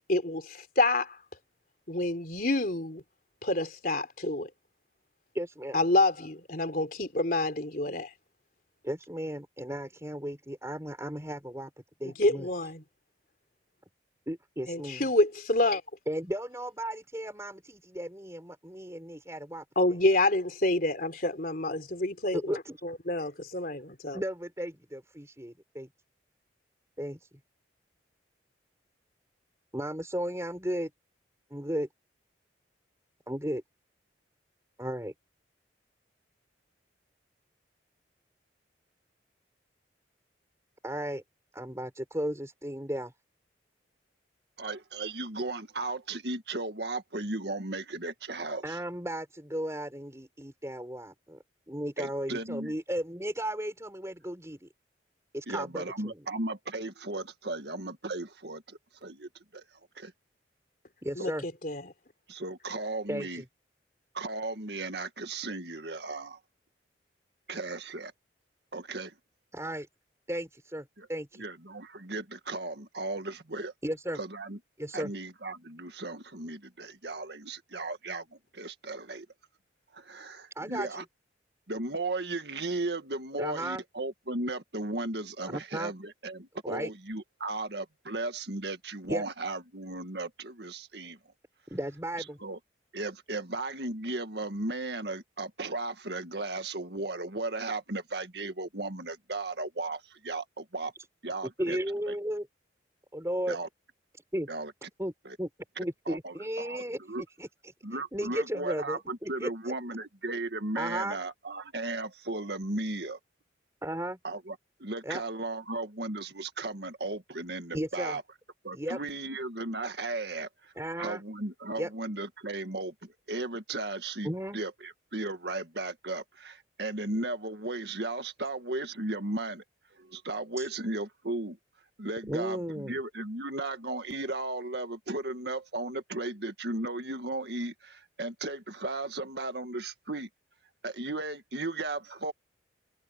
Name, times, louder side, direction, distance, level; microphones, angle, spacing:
voice 1, 0.1-1.2 1.9-3.0 3.4-4.5 5.7-8.1 12.0-12.8 14.7-15.8 19.8-22.5 22.8-24.2 61.2-61.9, left 2 dB, 50° left, 3.8 m, -28 dB
voice 2, 5.3-5.8 8.8-11.7 12.0-12.5 14.3-15.1 16.1-19.6 22.3-22.8 24.1-25.9 27.0-27.3 29.7-30.9 31.5-31.9 33.3-33.6 34.8-35.1 40.8-41.2 41.5-43.1 48.6-51.4 51.7-54.7 55.3-56.2 61.0-61.4 63.1-63.4 69.5-69.9 70.3-71.4 73.8-74.2 74.8-75.1 80.6-81.0 83.4-83.8 85.5-85.9 86.6-86.9 89.1-89.2 91.7-92.4 101.6-102.5 103.1-103.6 104.3-104.5 105.0-105.1 105.4-105.5 105.8-107.0 107.4-107.5 107.9-109.5 110.8-111.2 113.8-114.2 115.0-115.2 117.7-118.2 118.7-119.0 120.8-121.2 121.8-121.9 124.2-124.6 130.6-130.7 132.3-133.0, equal, 15° right, 5.7 m, -35 dB
voice 3, 44.6-48.8 52.0-52.7 55.5-59.6 60.0-60.1 61.2-61.3 62.3-63.4 64.1-66.4 67.5-68.1 68.7-69.1 71.0-71.1 71.4-73.7 74.1-74.6 74.9-79.3 79.9-81.0 81.7-91.2 92.4-92.6 92.9-100.9 101.2-101.8 103.5-103.7 104.5-104.7 105.3-105.4 106.1-107.2 107.8-113.2 114.2-118.2 118.6-120.7 121.0-129.6 129.9-131.6 132.0-140.3 140.8-142.3, right 2 dB, 65° right, 1.9 m, -35 dB
head